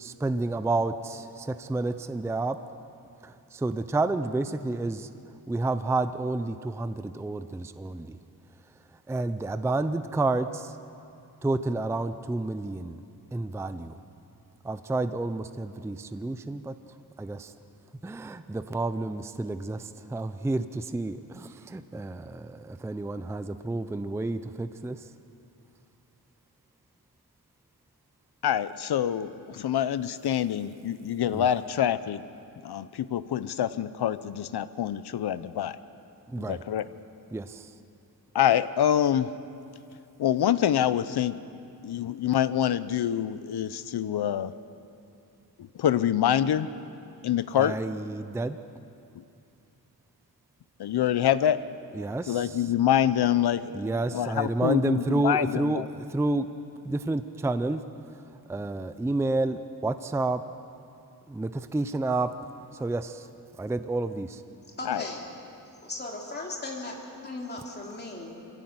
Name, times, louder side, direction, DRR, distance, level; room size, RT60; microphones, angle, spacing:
voice 1, 0.0-2.6 3.2-5.1 5.5-8.2 9.1-10.7 11.4-13.0 13.3-13.9 14.6-16.7 17.2-17.5 18.0-19.8 20.1-25.0 31.3-31.5 36.3-36.6 37.3-37.6 47.5-48.6 51.9-52.4 53.7-56.5 56.8-57.8 58.5-60.4 61.3-62.3 62.8-63.2 63.6-64.4, right 2 dB, 5° right, 11 dB, 0.4 m, -30 dB
voice 2, 28.4-32.2 32.6-35.8 36.5-36.9 38.3-39.3 40.2-41.4 41.8-44.5 45.8-46.7 47.2-47.8 50.8-51.6 52.3-53.8 54.1-55.9 64.9-65.0, left 10 dB, 90° left, 15 dB, 0.8 m, -26 dB
voice 3, 64.8-65.2 65.8-66.9 67.2-68.4, left 2 dB, 25° left, -1 dB, 2.9 m, -37 dB
24.5 x 16.0 x 7.9 m, 2.7 s
wide cardioid pair, 180°, 38 cm